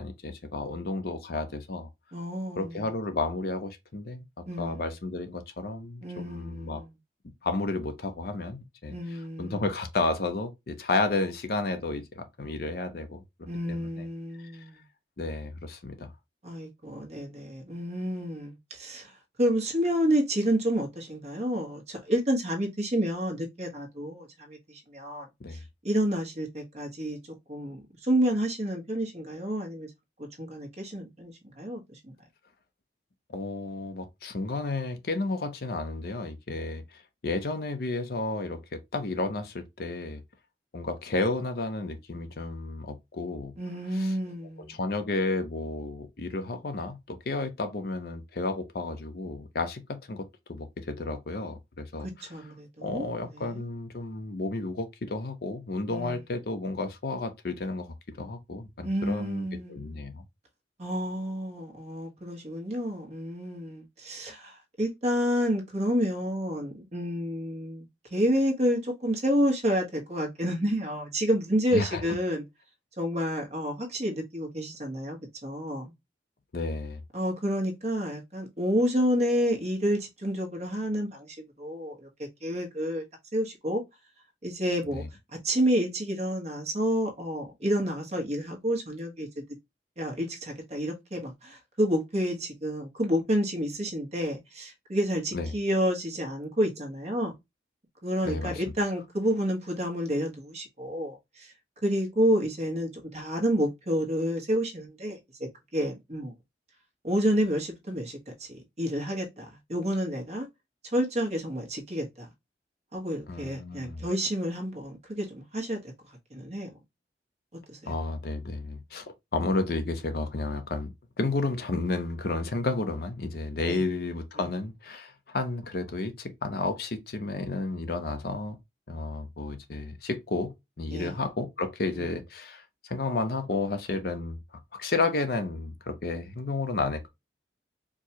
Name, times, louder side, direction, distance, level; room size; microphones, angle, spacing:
voice 1, 0.0-1.9 2.6-4.3 4.6-6.8 7.4-8.9 9.4-14.1 14.4-14.5 15.2-16.1 25.4-25.6 33.3-40.2 40.7-43.5 43.9-44.1 44.6-52.1 52.8-60.2 71.7-72.0 76.5-77.0 84.9-85.1 95.3-95.5 98.2-98.6 113.3-114.1 117.9-128.6 128.9-137.1, left 3 dB, 60° left, 0.6 m, -32 dB
voice 2, 2.1-2.9 4.5-4.9 6.0-6.9 8.9-9.6 13.5-14.8 16.4-19.1 19.4-25.3 25.5-25.6 25.8-27.2 27.5-29.9 30.2-32.1 43.6-44.8 52.0-53.6 55.9-56.2 58.8-60.0 60.8-72.4 73.0-75.9 77.1-83.0 83.3-83.8 84.4-85.0 85.4-89.3 90.0-97.3 98.0-101.5 101.8-105.2 105.7-106.3 107.0-110.5 110.9-112.3 112.9-115.9 116.3-116.8 117.7-117.9 123.7-123.8 124.4-124.5 130.9-131.1 131.9-132.0, equal, 40° right, 1.1 m, -29 dB
4.5 x 2.2 x 2.8 m
head